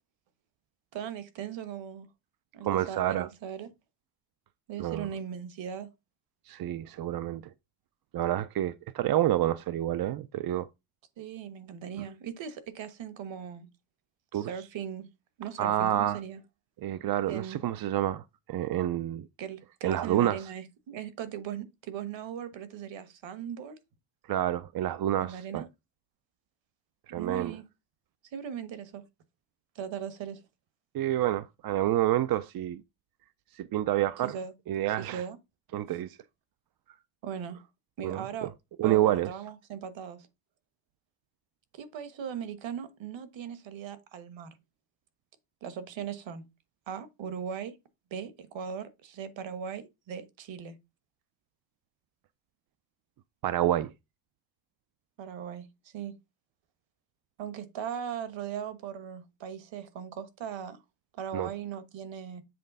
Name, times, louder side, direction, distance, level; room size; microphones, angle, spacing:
voice 1, 0.9-2.1 2.5-3.7 4.7-5.9 11.2-13.7 14.3-15.1 15.4-16.4 17.3-17.6 19.4-23.8 25.2-25.7 27.2-27.6 28.3-29.0 29.7-30.4 34.2-34.5 35.0-35.4 37.2-37.7 38.0-38.5 38.8-40.3 41.7-44.6 45.6-46.4 46.9-47.7 48.1-50.8 55.2-55.7 55.9-56.2 57.4-60.8 61.1-62.4, right 8 dB, 65° right, 1.4 m, -38 dB
voice 2, 2.6-3.3 4.8-5.1 6.5-7.4 8.1-10.7 12.0-12.1 14.3-14.5 15.6-16.2 16.8-18.2 18.5-19.3 19.8-20.4 24.3-25.7 27.1-27.5 30.9-32.8 33.5-34.4 34.7-35.2 35.7-36.2 38.0-38.2 38.8-39.3 53.4-53.9 61.3-61.5, right 12 dB, 50° right, 0.5 m, -28 dB
7.7 x 3.2 x 5.3 m
cardioid pair, 120°, 50 cm